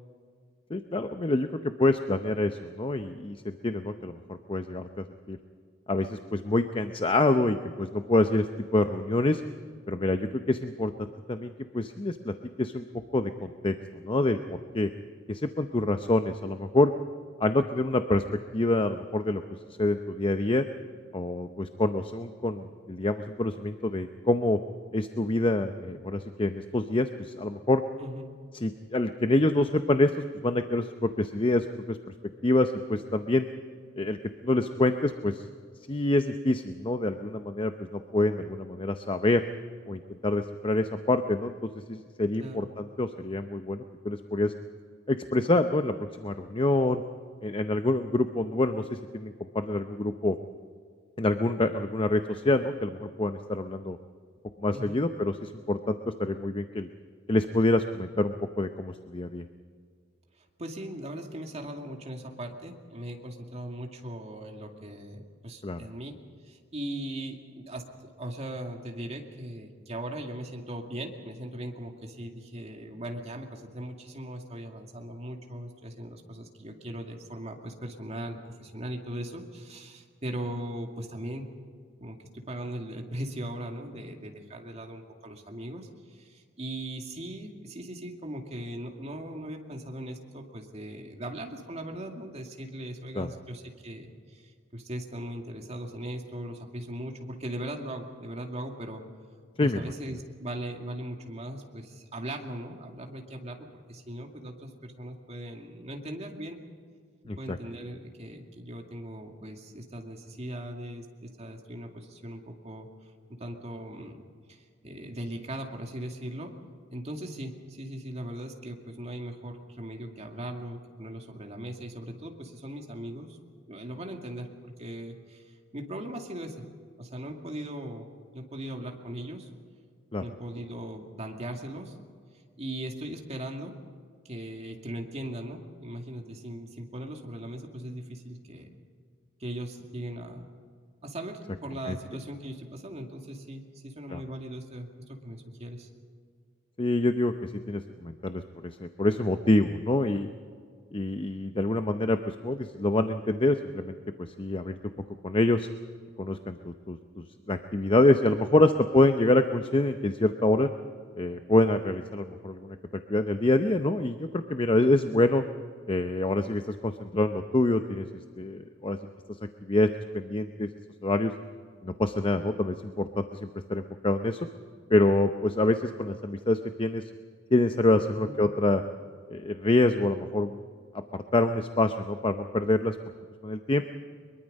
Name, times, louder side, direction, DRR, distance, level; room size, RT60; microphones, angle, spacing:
voice 1, 0.7-5.4 5.9-8.5 8.7-9.4 9.9-12.8 13.1-13.7 14.0-14.9 15.3-16.9 17.4-18.2 18.5-19.4 19.8-20.6 21.1-24.6 24.9-27.8 28.6-32.0 32.4-33.5 34.0-34.2 34.4-35.5 35.9-39.4 39.9-41.5 41.9-44.5 45.1-45.9 46.2-47.0 47.4-50.4 51.2-54.0 54.6-56.9 57.3-59.4 65.6-65.8 93.2-93.3 99.6-99.9 107.3-107.6 130.1-130.2 141.9-142.0 144.1-144.2 146.8-150.3 150.9-154.8 155.2-155.7 156.2-160.7 161.2-162.8 163.1-165.4 165.9-168.1 168.4-169.0 169.6-169.9 170.1-170.7 171.0-171.3 171.8-174.5 174.9-177.0 177.5-178.8 179.3-180.6 181.1-183.0 183.4-183.8, left 2 dB, 25° left, 8 dB, 0.7 m, -26 dB
voice 2, 28.0-28.3 42.4-42.7 54.7-55.1 60.4-66.2 66.4-81.5 82.0-99.0 99.6-106.6 107.4-112.9 113.4-114.2 114.5-116.5 116.9-123.4 123.7-126.7 127.0-128.1 128.3-129.5 130.2-132.0 132.6-133.8 134.2-138.7 139.4-140.5 141.0-145.9 178.2-178.4, right 1 dB, 30° right, 2 dB, 2.3 m, -39 dB
23.0 x 22.5 x 5.4 m, 2.1 s
head